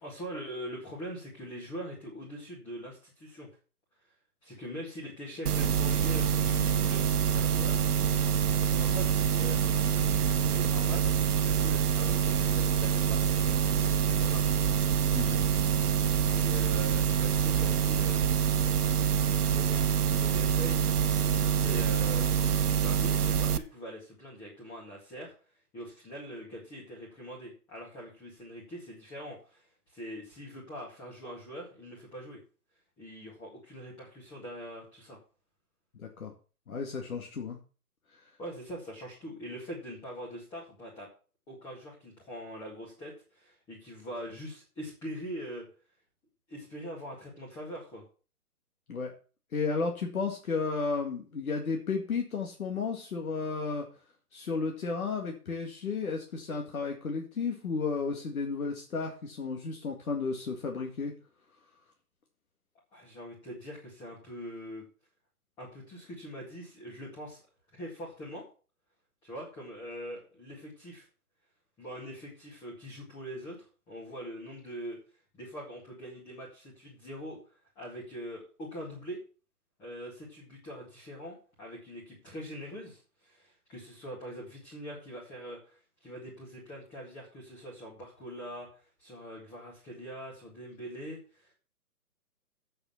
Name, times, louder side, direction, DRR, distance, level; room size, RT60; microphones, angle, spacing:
voice 1, 0.0-3.5 4.4-7.8 8.7-14.4 16.3-18.3 19.5-22.3 22.7-32.4 33.0-35.2 38.4-41.1 41.5-45.7 46.5-48.0 62.9-64.9 65.6-67.4 67.7-68.4 69.2-71.1 71.8-75.0 75.3-79.2 79.8-91.5, equal, 10° left, -4 dB, 2.0 m, -43 dB
sound 1, 5.5-23.6, right 8 dB, 80° right, 1.1 m, -26 dB
voice 2, 15.1-15.5 36.0-36.3 36.7-37.6 48.9-49.1 49.5-53.9 54.3-61.1, left 4 dB, 65° left, 2 dB, 2.1 m, -33 dB
7.9 x 6.5 x 7.0 m, 0.37 s
hypercardioid pair, 160°, 45 cm